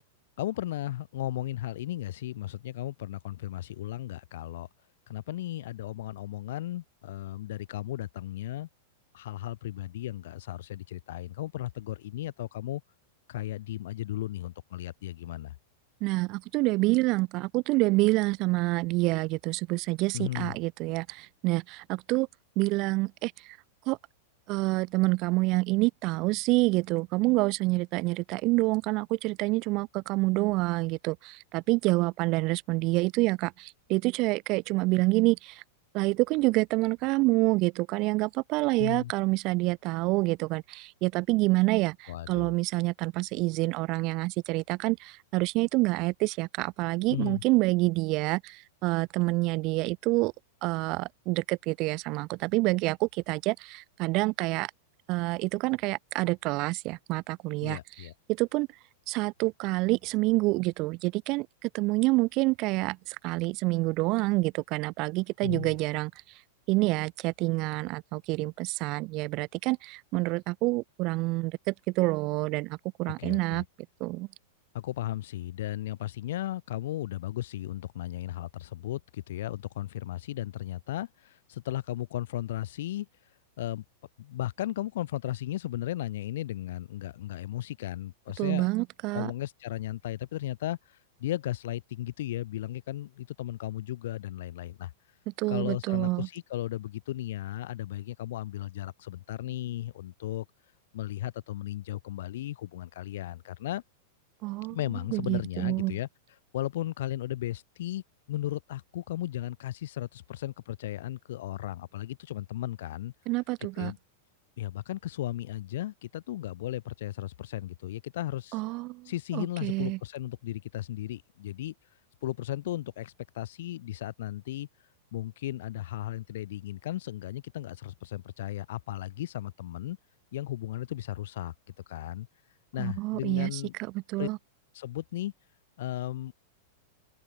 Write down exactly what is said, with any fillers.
Kamu pernah ngomongin hal ini nggak sih? Maksudnya kamu pernah konfirmasi ulang nggak kalau, kenapa nih ada omongan-omongan, mmm, dari kamu datangnya, hal-hal pribadi yang nggak seharusnya diceritain. Kamu pernah tegur ini atau kamu kayak diem aja dulu nih untuk ngelihat dia gimana? Nah, aku tuh udah bilang, Kak, aku tuh udah bilang sama dia gitu, sebut saja si A Mhm. gitu ya. Nah, aku tuh bilang, "Eh, kok, eee, temen kamu yang ini tahu sih?" Gitu. "Kamu nggak usah nyerita-nyeritain dong, kan aku ceritanya cuma ke kamu doang," gitu. Tapi jawaban dan respon dia itu ya, Kak, dia itu kayak kayak cuma bilang gini, "Lah itu kan juga teman kamu," gitu kan, "ya nggak apa-apa lah ya Mmm. kalau misalnya dia tahu," gitu kan. Ya tapi gimana ya, kalau Waduh. misalnya tanpa seizin orang yang ngasih cerita kan harusnya itu nggak etis ya, Kak. Apalagi Mhm. mungkin bagi dia, eee, temennya dia itu, eee, deket gitu ya sama aku. Tapi bagi aku kita aja kadang kayak, eee, itu kan kayak ada kelas ya, mata kuliah. Iya iya. Itu pun satu kali seminggu gitu. Jadi kan ketemunya mungkin kayak sekali seminggu doang gitu kan. Apalagi kita juga Mmm. jarang ini ya, chatting-an atau kirim pesan. Ya berarti kan menurut aku kurang deket gitu loh dan aku kurang Oke oke. enak gitu. Aku paham sih dan yang pastinya kamu udah bagus sih untuk nanyain hal tersebut gitu ya, untuk konfirmasi dan ternyata setelah kamu konfrontasi, eee, pe bahkan kamu konfrontasinya sebenarnya nanya ini dengan nggak nggak emosi kan, Betul maksudnya banget, Kak. ngomongnya secara nyantai tapi ternyata dia gaslighting gitu ya, bilangnya kan itu teman kamu juga dan lain-lain. Nah, Betul kalau saran aku betul. sih kalau udah begitu nih ya, ada baiknya kamu ambil jarak sebentar nih untuk melihat atau meninjau kembali hubungan kalian karena Oh, memang begitu. sebenarnya gitu ya, walaupun kalian udah bestie, menurut aku kamu jangan kasih seratus persen kepercayaan ke orang, apalagi itu cuman temen kan, Kenapa tuh, gitu ya. Kak? Ya bahkan ke suami aja kita tuh nggak boleh percaya seratus persen gitu, ya kita harus Oh, sisihin lah oke. sepuluh persen untuk diri kita sendiri. Jadi sepuluh persen tuh untuk ekspektasi di saat nanti mungkin ada hal-hal yang tidak diinginkan, seenggaknya kita nggak seratus persen percaya, apalagi sama temen yang hubungannya itu bisa rusak gitu kan. Nah, Oh, iya sih, dengan Kak, betul. pri tersebut nih, mmm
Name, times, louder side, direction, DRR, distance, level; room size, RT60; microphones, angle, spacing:
voice 1, 0.4-4.7 5.1-8.7 9.1-12.8 13.3-15.6 20.1-20.5 38.8-39.1 42.1-42.5 47.1-47.4 57.6-58.1 65.4-65.7 73.2-73.6 74.7-83.1 83.6-83.8 84.2-88.7 89.1-94.9 95.5-100.5 100.9-103.8 104.7-106.1 106.5-108.0 108.3-113.1 113.8-114.0 114.6-118.6 119.0-121.7 122.2-124.7 125.1-130.0 130.3-131.5 131.9-132.3 132.7-133.7 134.2-134.3 134.7-135.3 135.8-136.3, left 14 dB, 70° left, 0.8 m, -35 dB
voice 2, 16.0-22.3 22.6-23.6 23.9-24.0 24.5-35.6 35.9-50.3 50.6-54.7 55.1-58.7 59.1-66.1 66.7-73.6 74.0-74.3 88.4-89.3 95.3-96.3 104.4-104.8 105.1-106.0 113.3-113.9 118.5-120.0 132.8-133.5 134.1-134.4, right 23 dB, 45° right, 0.3 m, -27 dB
open air
hypercardioid pair, 125°, 0 cm